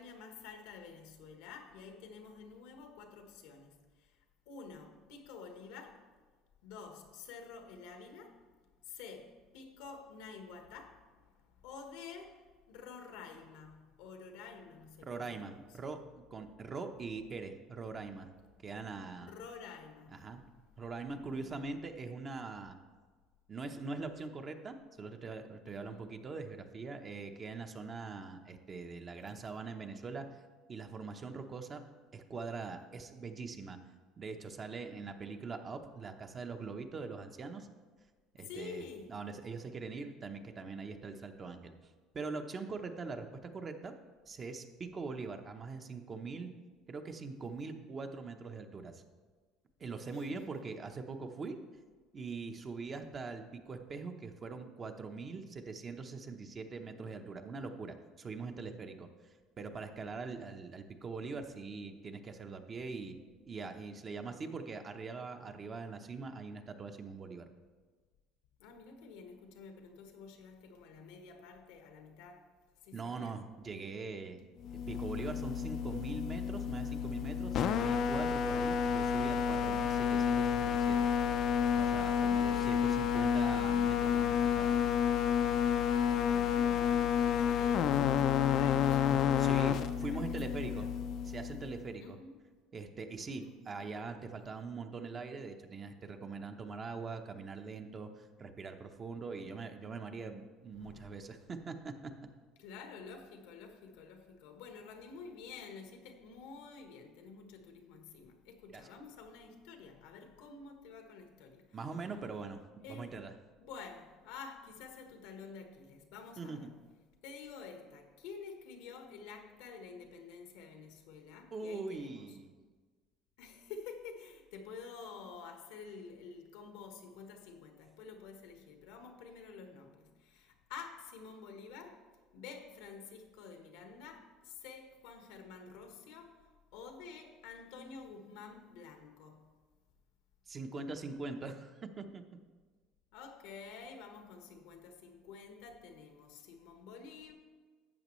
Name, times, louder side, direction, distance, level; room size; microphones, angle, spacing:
voice 1, 0.0-4.2 4.5-6.1 6.6-8.5 8.8-15.7 19.2-20.3 21.3-21.7 25.6-26.1 38.4-39.2 50.1-50.6 52.6-53.0 68.6-72.5 72.8-73.4 82.2-82.9 86.1-90.9 92.0-92.4 93.2-93.6 94.2-94.4 100.7-101.2 102.6-111.8 112.8-113.2 113.6-116.7 117.2-122.4 123.4-139.5 143.1-147.3, left 5 dB, 85° left, 1.3 m, -50 dB
voice 2, 15.1-16.0 16.3-18.3 18.6-19.3 20.1-20.4 20.8-22.8 23.5-30.4 30.7-31.8 32.1-33.8 34.2-37.7 38.3-41.7 42.1-43.3 43.5-43.9 44.3-46.5 46.9-49.0 49.8-51.6 52.1-59.1 59.6-63.1 63.4-67.5 72.9-74.4 74.7-81.3 81.7-84.8 89.1-89.7 90.0-90.9 91.2-92.2 92.7-102.1 108.7-108.8 111.7-112.6 112.9-113.3 116.4-116.7 121.5-122.5 140.5-142.2, right 4 dB, 30° right, 0.9 m, -42 dB
sound 1, 74.6-91.9, left 8 dB, 55° left, 0.5 m, -30 dB
12.0 x 8.0 x 3.2 m
supercardioid pair, 115°, 0 cm